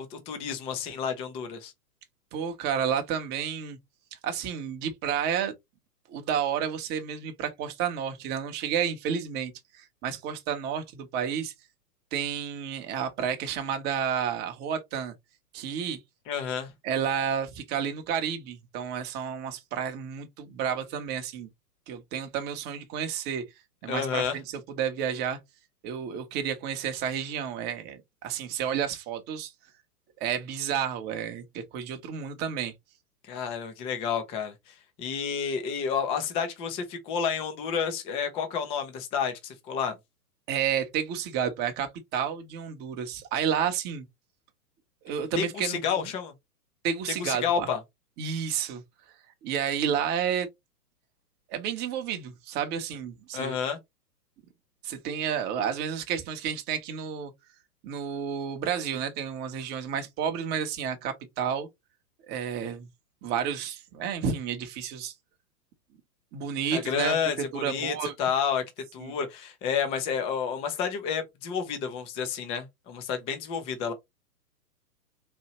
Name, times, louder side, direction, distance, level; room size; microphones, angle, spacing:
voice 1, 0.0-1.7 16.3-16.7 23.9-24.4 33.3-39.9 45.4-46.3 47.2-47.8 53.3-53.8 66.7-68.6 68.9-73.9, left 7 dB, 15° left, 0.5 m, -30 dB
voice 2, 2.3-3.8 4.2-5.5 6.1-9.5 9.8-11.5 12.1-15.1 15.5-16.0 16.8-21.5 21.9-23.4 23.8-25.4 25.8-29.5 30.2-32.7 40.5-44.0 45.0-45.8 46.8-47.7 48.2-48.8 49.4-50.5 51.5-53.6 54.8-57.3 57.8-61.7 62.3-62.9 63.2-65.1 66.3-68.1 69.0-69.1, right 8 dB, 20° right, 0.8 m, -31 dB
4.2 x 2.7 x 2.9 m
figure-of-eight pair, 120°, 48 cm